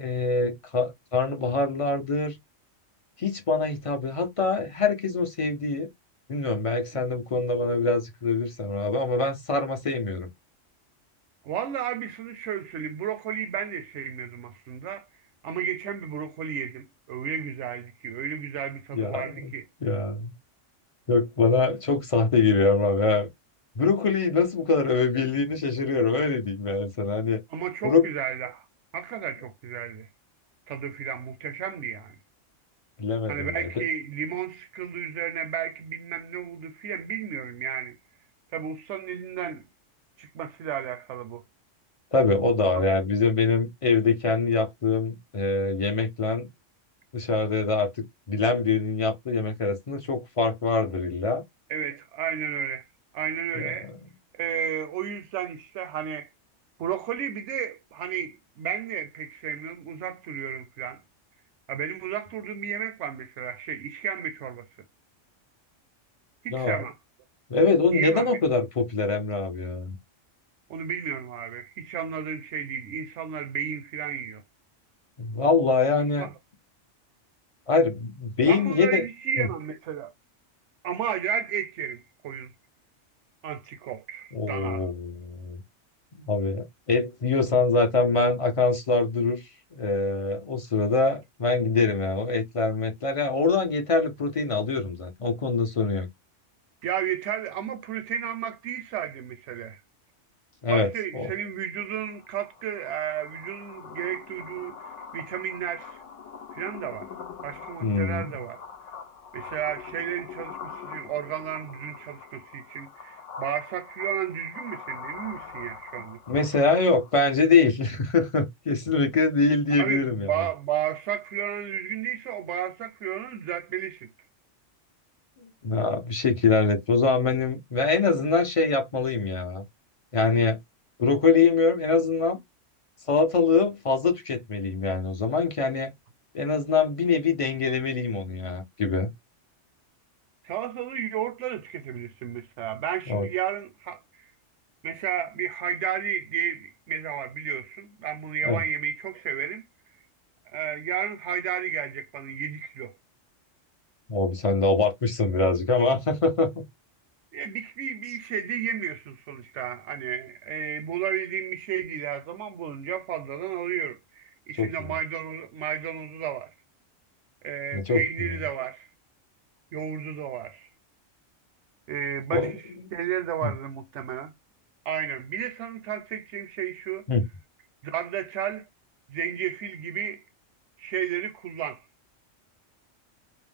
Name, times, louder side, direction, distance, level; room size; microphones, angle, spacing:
voice 1, 0.0-2.4 3.2-5.9 6.3-10.3 18.9-19.5 19.8-20.3 21.1-23.3 23.8-27.4 27.8-28.1 33.0-33.8 42.1-46.5 47.1-51.4 53.5-54.0 66.5-66.8 67.5-70.0 75.2-76.3 77.7-79.0 79.4-79.5 84.3-85.6 86.1-89.4 89.7-96.1 100.6-101.3 107.8-108.4 116.3-120.4 125.6-129.6 130.1-130.6 131.0-132.4 133.1-135.9 136.3-139.1 143.1-143.3 148.4-148.6 154.1-156.6 164.6-164.9 167.7-168.3 172.3-172.5 172.8-172.9 173.4-173.5 177.1-177.2, left 4 dB, 45° left, 0.4 m, -24 dB
voice 2, 11.4-15.0 15.4-19.7 27.5-28.7 28.9-30.1 30.7-32.2 33.3-38.0 38.5-39.7 40.2-41.4 51.7-52.8 53.1-53.9 54.3-56.3 56.8-61.0 61.7-64.7 66.4-66.9 67.9-68.4 70.7-74.4 76.2-76.3 78.4-80.1 80.8-82.5 83.4-84.9 96.8-99.8 100.7-104.9 105.1-106.0 106.5-107.1 107.4-108.6 109.3-116.2 119.8-124.1 140.4-144.0 144.8-149.7 150.5-152.9 157.3-166.5 167.4-168.9 169.7-170.7 171.9-172.6 172.9-174.3 174.9-177.1 177.8-178.6 179.1-180.2 180.8-181.8, right 9 dB, 75° right, 0.9 m, -32 dB
sound 1, 102.0-117.3, left 6 dB, 90° left, 1.0 m, -43 dB
2.4 x 2.1 x 3.3 m
omnidirectional pair, 1.3 m